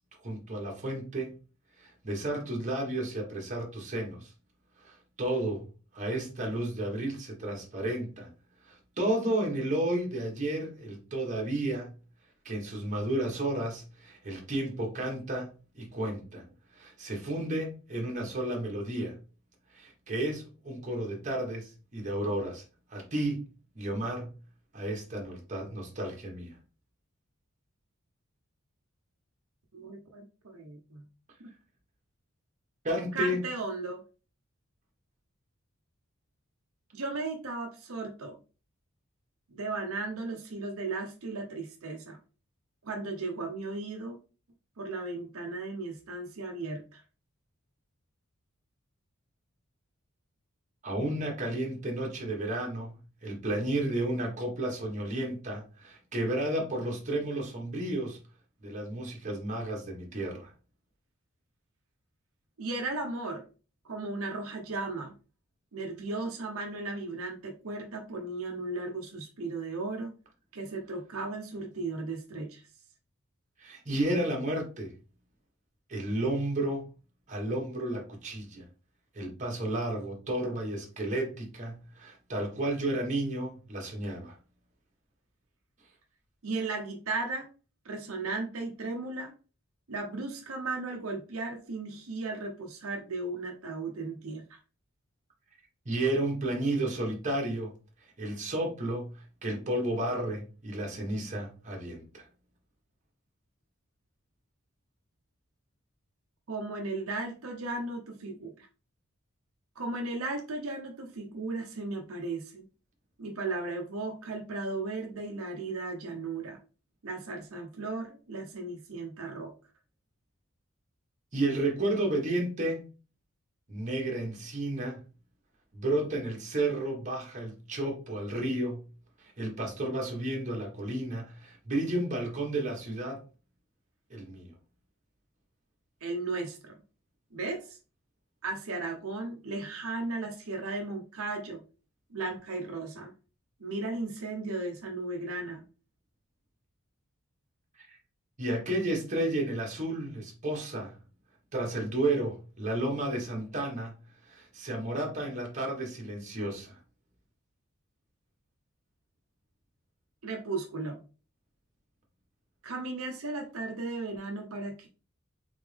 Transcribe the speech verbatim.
junto a la fuente, besar tus labios y apresar tus senos. Todo a esta luz de abril se transparenta, todo en el hoy de ayer, el todavía, que en sus maduras horas el tiempo canta y cuenta, se funde en una sola melodía, que es un coro de tardes y de auroras, a ti, Guiomar, a esta nostalgia mía. Muy buen poema. Cante, Cante hondo. Yo meditaba absorto, devanando los hilos del hastío y la tristeza, cuando llegó a mi oído por la ventana de mi estancia abierta. A una caliente noche de verano, el plañir de una copla soñolienta, quebrada por los trémolos sombríos de las músicas magas de mi tierra. Y era el amor, como una roja llama, nerviosa mano en la vibrante cuerda ponían un largo suspiro de oro que se trocaba en surtidor de estrellas. Y era la muerte, el hombro al hombro la cuchilla, el paso largo, torva y esquelética, tal cual yo era niño, la soñaba. Y en la guitarra, resonante y trémula, la brusca mano al golpear fingía el reposar de un ataúd en tierra. Y era un plañido solitario, el soplo que el polvo barre y la ceniza avienta. Como en el alto llano tu figura, como en el alto llano tu figura se me aparece, mi palabra evoca el prado verde y la árida llanura, la zarza en flor, la cenicienta roca. Y el recuerdo obediente, negra encina, brota en el cerro, baja el chopo al río, el pastor va subiendo a la colina, brilla un balcón de la ciudad, el mío. El nuestro, ¿ves? Hacia Aragón, lejana la sierra de Moncayo, blanca y rosa. Mira el incendio de esa nube grana. Y aquella estrella en el azul, esposa, tras el Duero, la loma de Santana, se amorata en la tarde silenciosa. Crepúsculo. Caminé hacia la tarde de verano para que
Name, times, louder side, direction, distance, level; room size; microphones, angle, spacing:
voice 1, 0.2-1.3 1.8-4.3 4.8-5.6 5.9-8.3 8.6-11.9 12.4-15.5 15.7-16.4 16.7-19.2 19.7-22.6 22.9-23.5 23.7-24.3 24.7-26.6 32.8-33.4 50.8-52.9 53.2-58.2 58.6-60.5 73.6-74.9 75.9-76.8 77.3-78.6 79.1-84.3 95.8-97.7 98.2-102.2 121.3-122.8 123.7-125.0 125.7-128.8 129.2-133.2 134.1-134.5 147.9-148.0 148.4-150.9 151.5-154.0 154.2-156.8, right 1 dB, 35° right, 1.4 m, -32 dB
voice 2, 29.7-31.1 31.4-31.5 33.1-34.0 36.9-38.4 39.5-42.2 42.8-44.2 44.8-47.0 62.6-63.5 63.8-65.1 65.7-70.1 70.5-72.6 86.4-87.5 87.8-89.3 89.9-94.6 106.5-108.7 109.8-112.6 113.2-116.6 117.0-119.5 136.0-136.8 137.3-137.8 138.4-141.6 142.1-143.1 143.6-145.6 160.2-161.0 162.6-164.9, right 3 dB, 80° right, 0.8 m, -36 dB
3.9 x 3.6 x 3.4 m
head